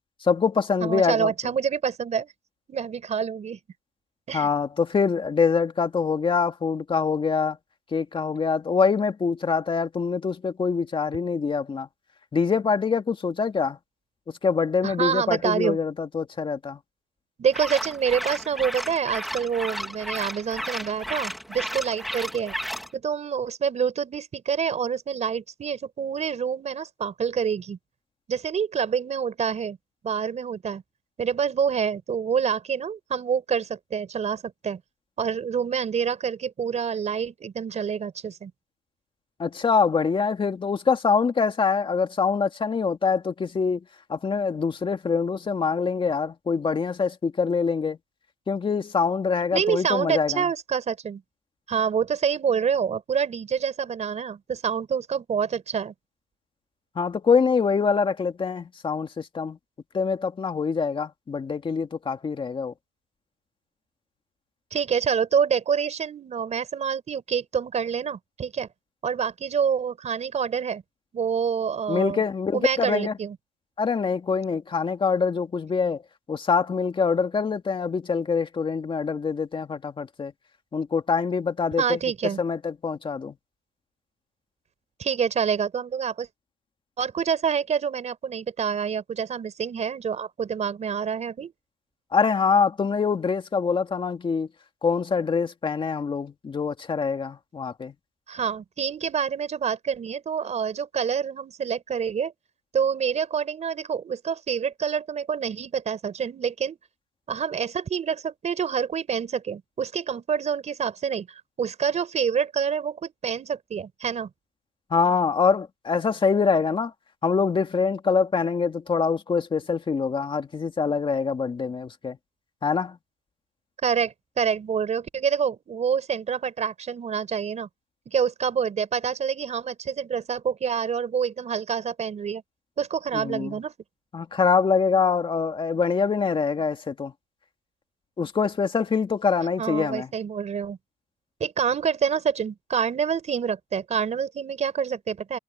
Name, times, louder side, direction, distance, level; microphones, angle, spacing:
voice 1, 0.2-1.3 4.3-7.6 7.9-11.9 12.3-13.8 14.4-16.8 39.4-43.8 44.1-48.0 48.5-50.5 57.0-59.6 59.9-62.7 71.9-73.1 73.8-76.0 76.3-80.3 80.7-82.0 82.4-83.4 92.1-94.5 94.8-97.9 114.9-116.9 117.2-122.2 122.6-123.0 133.1-133.6 134.1-137.1 138.2-140.1, left 5 dB, 25° left, 2.1 m, -24 dB
voice 2, 0.8-2.3 2.7-3.6 4.3-4.5 14.8-15.8 17.4-22.5 22.9-27.8 28.3-29.8 30.0-30.8 31.2-34.8 35.2-38.5 49.5-51.2 51.7-55.9 64.7-68.7 69.0-70.8 71.1-72.2 72.5-73.4 81.8-82.4 85.0-86.3 87.0-91.5 98.3-102.3 102.7-106.8 107.3-111.3 111.6-114.3 123.8-127.7 128.1-132.4 132.8-133.7 139.6-140.8 141.4-145.4, right 7 dB, 35° right, 4.6 m, -27 dB
sound 1, 17.5-22.9, equal, ahead, 1.3 m, -33 dB
cardioid pair, 130°, 20 cm